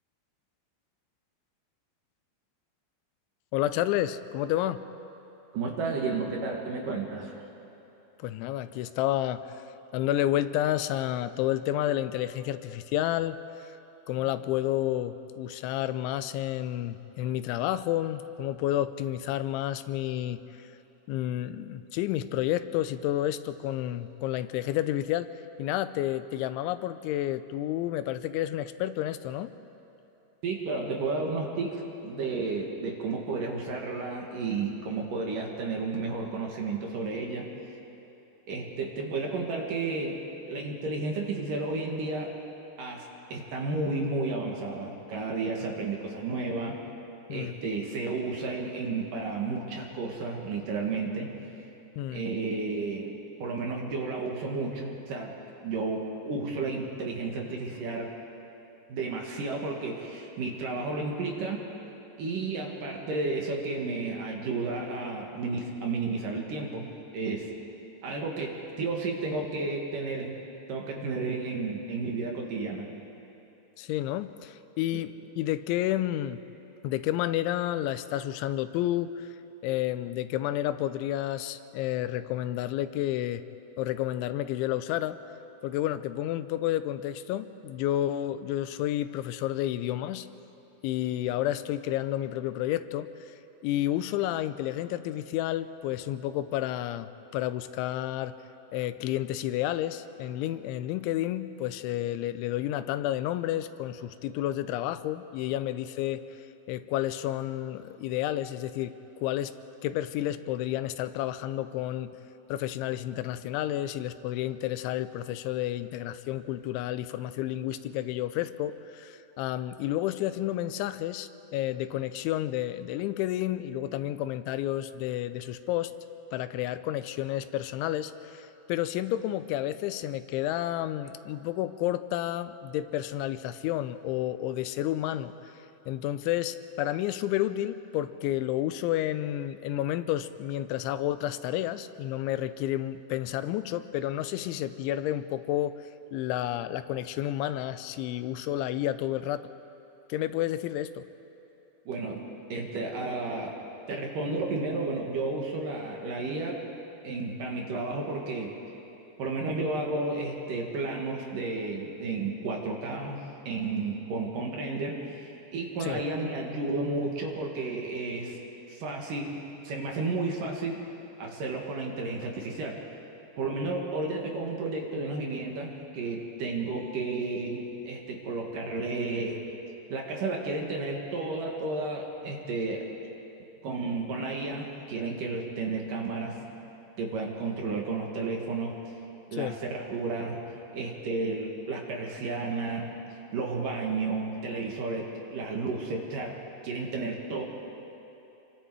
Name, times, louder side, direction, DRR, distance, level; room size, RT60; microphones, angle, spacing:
voice 1, 3.5-4.8 8.2-9.6 9.9-13.7 14.1-20.7 21.1-25.3 25.6-29.5 47.3-47.6 52.0-52.3 73.8-76.4 76.8-79.3 79.6-83.4 83.8-85.2 85.6-90.3 90.8-93.1 93.6-98.4 98.7-106.2 106.7-108.9 109.2-109.5 109.8-112.1 112.5-125.9 126.3-135.3 135.9-145.8 146.1-149.5 150.1-151.1 165.8-166.0 189.4-189.6, left 13 dB, 85° left, 12 dB, 3.1 m, -30 dB
voice 2, 5.5-7.4 14.2-14.3 30.4-37.5 38.5-42.3 42.8-46.8 47.3-51.3 52.1-53.1 53.4-55.3 55.6-58.1 58.9-61.6 62.2-67.5 68.0-70.4 70.7-72.9 74.9-75.0 151.9-152.2 152.5-153.6 153.9-156.6 157.0-158.6 159.2-168.4 168.7-169.3 169.6-170.8 171.2-172.8 173.4-179.4 179.9-182.9 183.6-186.4 187.0-188.8 189.3-190.4 190.7-192.9 193.3-197.4, right 3 dB, 60° right, 1 dB, 2.7 m, -32 dB
27.0 x 24.0 x 4.7 m, 3.0 s
omnidirectional pair, 5.3 m